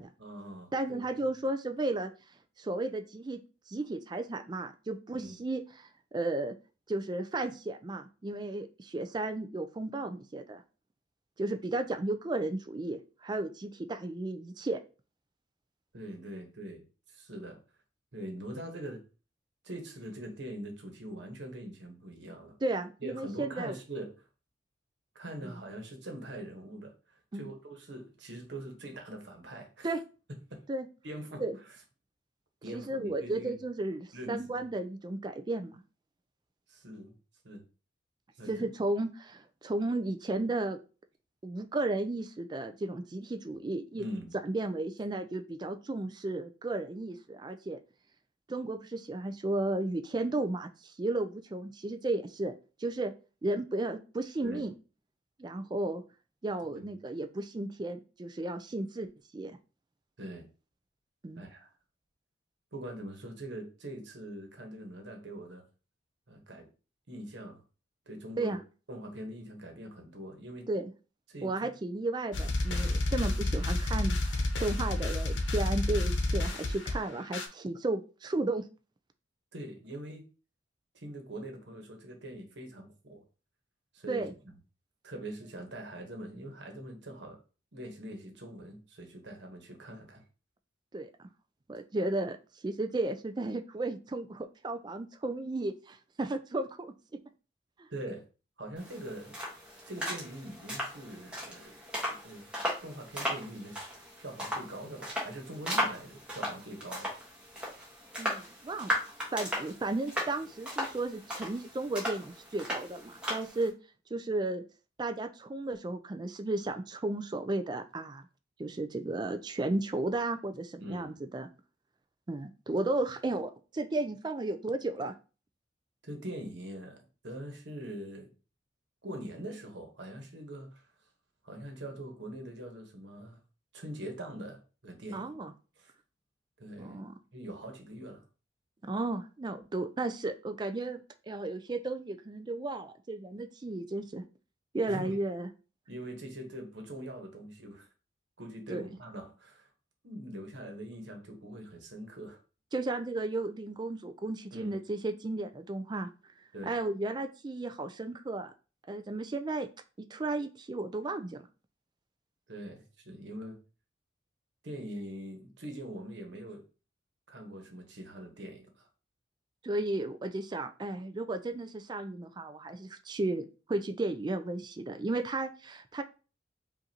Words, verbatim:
但是他就说是为了所谓的集体集体财产嘛，就不惜呃就是犯险嘛，因为雪山有风暴那些的，就是比较讲究个人主义，还有集体大于一切。对对对，是的，对哪吒这个这次的这个电影的主题完全跟以前不一样了。对啊，因为现在是看的好像是正派人物的，最后都是其实都是最大的反派。对对，颠覆。对，其实我觉得就是三观的一种改变嘛。是是，就是从从以前的无个人意识的这种集体主义，一转变为现在就比较重视个人意识，而且中国不是喜欢说与天斗嘛，其乐无穷。其实这也是，就是人不要不信命，然后要那个也不信天，就是要信自己。对，哎呀，不管怎么说，这个这一次看这个哪吒给我的呃改印象，对中国动画片的印象改变很多，因为对我还挺意外的，你这么不喜欢看动画的人，居然这一次还去看了，还挺受触动。对，因为听着国内的朋友说这个电影非常火，所以特别是想带孩子们，因为孩子们正好练习练习中文，所以就带他们去看看。对啊，我觉得其实这也是在为中国票房综艺做贡献。对，好像这个这个电影已经是嗯动画片电影里面票房最高的了，还是中国历来票房最高的。嗯，忘了，反反正当时是说是全中国电影是最高的嘛，但是就是大家冲的时候，可能是不是想冲所谓的啊？就是这个全球的啊，或者什么样子的，嗯，我都哎呀，我这电影放了有多久了？这电影的是过年的时候，好像是个，好像叫做国内的叫做什么春节档的个电影。哦，对，哦、有好几个月了。哦，那我都那是我感觉，哎呀，有些东西可能就忘了，这人的记忆真是越来越。因为这些这不重要的东西。估计对我们大脑留下来的印象就不会很深刻。就像这个幽灵公主、宫崎骏的这些经典的动画，嗯、哎，我原来记忆好深刻，呃，怎么现在你突然一提我都忘记了？对，是因为电影最近我们也没有看过什么其他的电影了，所以我就想，哎，如果真的是上映的话，我还是去会去电影院温习的，因为它它。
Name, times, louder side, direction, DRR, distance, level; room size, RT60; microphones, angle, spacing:
voice 1, 0.2-1.3 5.1-5.4 15.9-16.8 17.1-17.6 18.1-19.0 19.6-22.6 23.0-24.1 25.1-29.9 30.5-30.6 31.0-31.8 32.6-33.5 34.1-34.6 36.7-37.1 37.4-37.6 38.4-38.7 44.0-44.3 54.4-54.6 56.7-56.9 60.2-60.5 61.3-61.7 62.7-65.6 66.3-66.7 67.1-67.6 68.1-68.6 68.9-70.7 71.3-71.7 79.5-80.3 80.9-83.2 83.9-84.3 85.0-87.4 87.7-90.2 97.9-98.2 98.6-99.4 99.9-101.8 102.1-102.5 102.8-103.9 104.2-107.1 120.8-121.1 126.0-128.3 129.0-130.9 131.4-133.4 133.7-135.3 135.8-135.9 136.6-137.0 137.3-138.2 144.9-145.2 145.9-147.9 148.4-149.7 150.0-152.4 154.5-154.8 156.5-156.8 162.5-163.6 164.6-166.6 167.3-168.9, right 1 dB, 75° right, 4 dB, 1.1 m, -43 dB
voice 2, 0.7-2.1 2.6-3.4 3.7-5.9 6.1-6.5 6.9-10.6 11.4-14.8 22.6-23.7 25.4-25.5 27.3-27.5 29.8-30.0 30.7-30.9 31.4-31.6 32.7-35.8 38.5-40.8 41.4-44.0 44.4-47.8 48.5-52.5 52.8-53.1 53.4-54.7 55.4-56.0 56.4-59.6 61.2-61.4 68.4-68.6 70.7-70.9 71.4-78.7 84.1-84.3 90.9-91.3 91.7-92.4 92.6-96.9 97.8-97.9 108.2-109.0 109.3-113.7 114.1-114.6 115.0-118.3 118.6-121.5 122.3-125.1 135.1-135.5 136.8-137.2 138.8-141.0 141.3-144.2 144.7-145.5 148.7-148.8 152.7-156.1 156.7-158.5 158.9-159.7 160.0-161.4 169.6-176.0, right 2 dB, 25° right, 9 dB, 0.3 m, -34 dB
sound 1, 72.3-77.5, left 2 dB, 80° left, 0.8 m, -30 dB
sound 2, 98.8-113.7, equal, 5° right, 1.3 m, -37 dB
5.2 x 2.6 x 2.8 m, 0.35 s
head